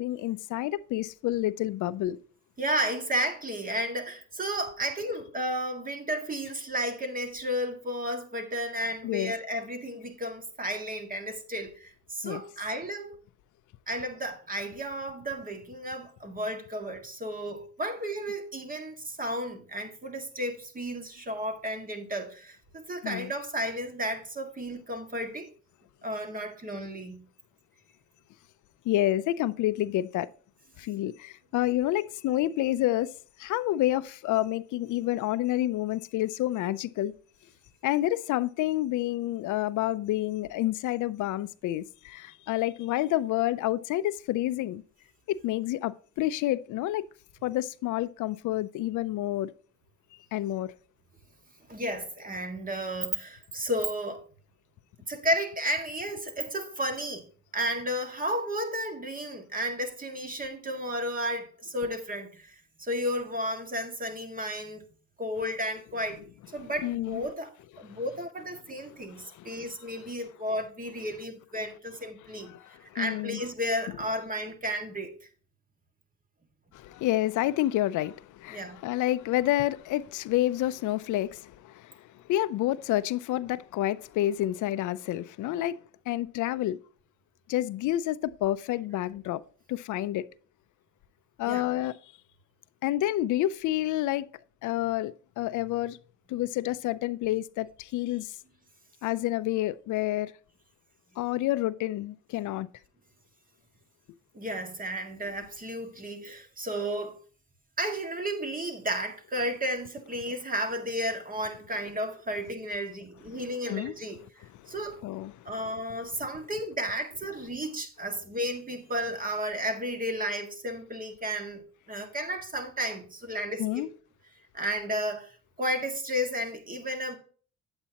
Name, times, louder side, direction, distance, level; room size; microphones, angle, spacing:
voice 1, 0.0-2.2 9.0-9.3 12.2-12.4 23.0-23.3 28.9-30.3 30.8-33.1 33.4-37.1 37.8-44.8 45.3-47.0 47.4-49.5 50.3-50.7 66.8-67.2 67.9-68.0 69.2-69.6 70.0-70.1 72.5-73.4 76.7-85.8 86.1-86.8 87.5-89.4 89.7-90.2 91.4-91.9 92.8-94.3 94.6-96.0 96.3-98.3 99.0-100.3 101.2-102.7 113.7-113.9 114.6-114.7 115.0-115.5 123.6-123.9, left 14 dB, 80° left, 0.5 m, -29 dB
voice 2, 2.6-13.1 13.9-25.5 26.0-27.2 51.7-54.2 55.1-57.3 57.5-64.8 65.2-66.2 66.5-75.1 78.5-78.8 91.5-91.7 104.3-107.2 107.8-114.2 114.7-115.0 115.5-123.9 124.5-127.2, equal, 30° right, 1.9 m, -33 dB
8.8 x 8.2 x 2.9 m
cardioid pair, 90°, 30 cm